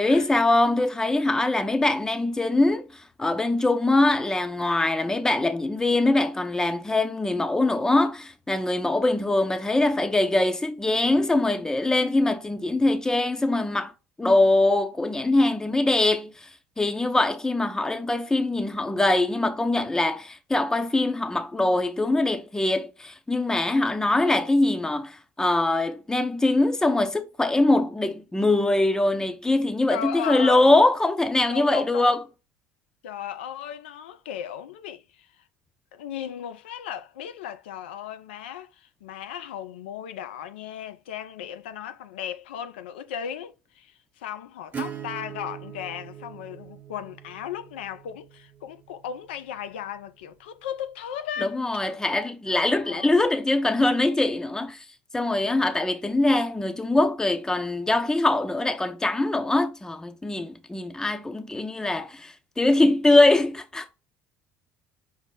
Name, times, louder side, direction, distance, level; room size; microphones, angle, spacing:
voice 1, 0.0-13.9 14.2-16.5 16.8-32.2 51.4-54.8 55.1-63.9, left 2 dB, 10° left, 0.6 m, -23 dB
voice 2, 29.9-30.7 31.5-32.2 33.0-35.3 35.9-51.6 52.5-53.1, left 9 dB, 85° left, 0.4 m, -36 dB
Acoustic guitar / Strum, 44.7-50.2, right 8 dB, 30° right, 1.0 m, -41 dB
5.4 x 2.0 x 3.7 m
hypercardioid pair, 70°, 6 cm